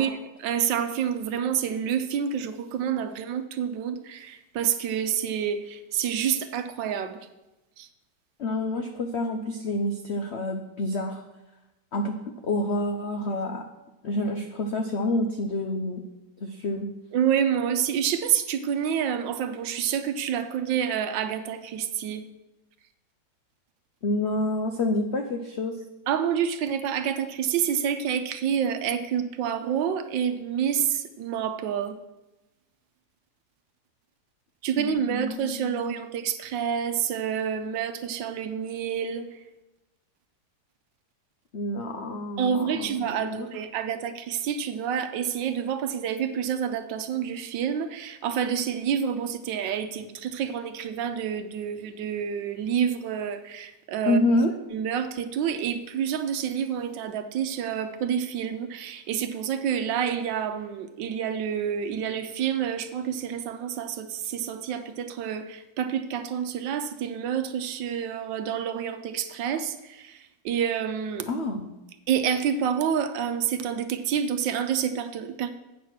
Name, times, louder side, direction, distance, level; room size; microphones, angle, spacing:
voice 1, 0.0-7.3 7.8-7.9 17.1-22.2 26.1-32.0 34.6-39.4 42.4-54.2 54.7-71.3 72.1-75.5, right 8 dB, 80° right, 1.4 m, -28 dB
voice 2, 8.4-11.2 11.9-12.1 12.4-13.7 14.0-16.0 16.4-16.9 24.0-25.8 34.8-36.0 41.5-43.5 54.1-54.5 71.3-71.7, left 1 dB, 75° left, 0.6 m, -28 dB
8.4 x 6.4 x 5.8 m
omnidirectional pair, 2.0 m